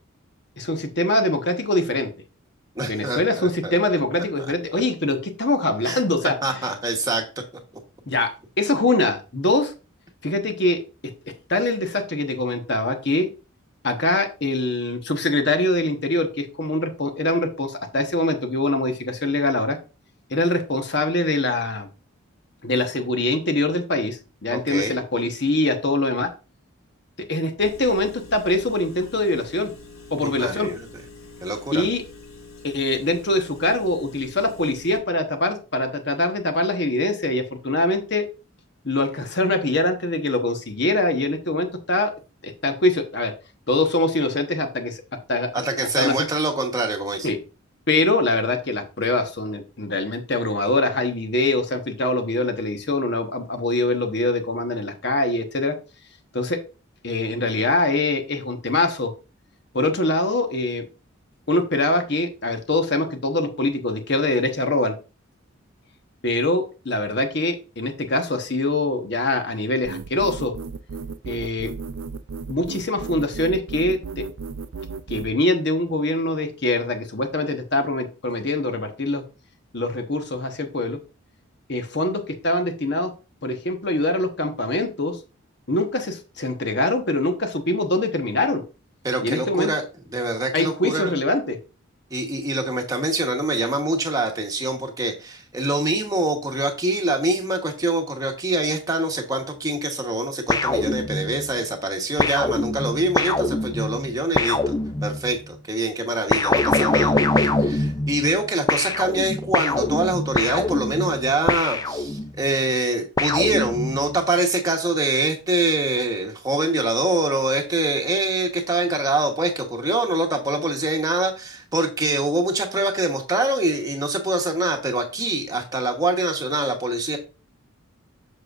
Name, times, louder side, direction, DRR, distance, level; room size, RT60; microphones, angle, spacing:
voice 1, 0.6-2.1 2.9-6.6 8.1-8.3 8.6-9.7 10.2-10.8 11.5-13.3 13.8-19.8 20.3-21.9 22.6-26.3 27.3-29.7 30.1-30.7 31.7-32.0 32.6-38.3 38.8-42.1 42.4-43.3 43.7-45.0 45.3-45.5 46.0-46.2 47.2-47.4 47.9-55.8 56.3-56.6 57.0-59.1 59.7-60.8 61.5-64.9 66.2-70.5 71.2-71.7 72.5-74.2 75.1-79.2 79.7-81.0 81.7-83.1 83.4-85.2 85.7-88.6 89.2-89.7 90.5-91.6, left 2 dB, 55° left, 6 dB, 1.1 m, -23 dB
voice 2, 2.7-3.8 4.1-4.2 5.8-6.0 6.4-7.2 24.5-24.9 30.2-30.8 31.4-31.8 45.5-47.3 89.0-89.8 90.1-91.1 92.1-104.7 105.0-127.2, right 2 dB, 15° right, 3 dB, 1.1 m, -24 dB
Engine, 27.6-35.0, left 2 dB, 85° left, 1.8 m, -44 dB
sound 1, 69.8-75.3, right 4 dB, 85° right, 0.5 m, -34 dB
sound 2, 100.5-101.5 102.2-105.4 106.3-108.4 108.7-112.4 113.2-114.2, left 2 dB, 15° left, 0.4 m, -23 dB
7.6 x 6.4 x 2.5 m, 0.31 s
head